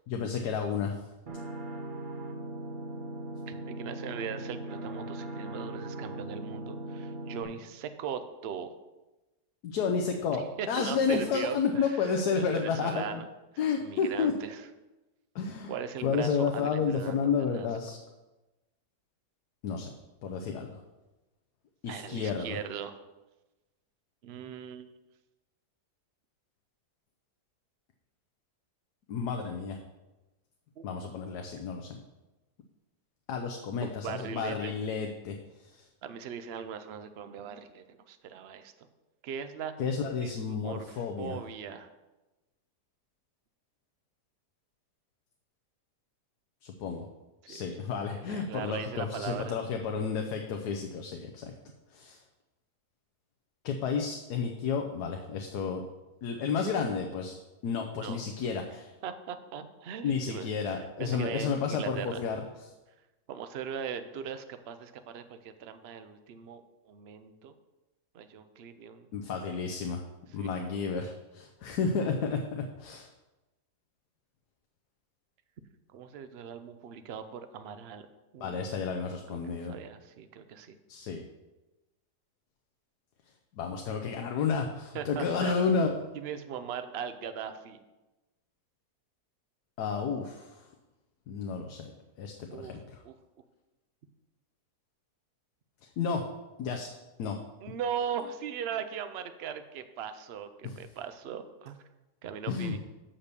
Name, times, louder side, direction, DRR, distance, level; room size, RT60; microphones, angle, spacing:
voice 1, 0.1-1.0 9.6-13.2 13.6-14.3 15.3-15.7 16.0-18.0 19.6-19.9 20.2-20.8 21.8-22.6 29.1-29.8 30.8-32.0 33.3-35.4 35.6-35.9 39.8-41.4 46.6-47.1 47.5-51.5 51.9-52.2 53.6-55.8 56.2-57.4 57.6-58.9 60.0-62.4 69.1-70.0 70.3-73.1 78.4-79.8 80.9-81.2 83.6-86.0 89.8-90.7 91.3-91.9 92.2-93.0 96.0-96.2 96.6-96.9 97.2-97.4 100.6-100.8 102.5-102.8, left 5 dB, 80° left, 3 dB, 1.3 m, -31 dB
sound 1, 1.3-7.4, right 2 dB, 35° right, 0.9 m, -39 dB
voice 2, 3.5-8.7 10.6-13.3 13.8-14.6 15.7-17.7 21.9-23.0 24.2-24.9 30.8-30.9 33.8-34.7 36.0-38.7 39.2-39.7 40.2-41.9 47.4-47.7 48.1-49.6 58.0-58.2 59.0-62.2 63.3-67.5 68.1-69.1 70.4-70.5 75.9-78.1 78.3-78.7 79.3-80.8 84.9-87.8 92.5-92.8 93.0-93.1 97.6-101.8 102.2-102.8, right 7 dB, 60° right, 9 dB, 0.7 m, -39 dB
6.8 x 5.7 x 6.6 m, 1.1 s
omnidirectional pair, 1.7 m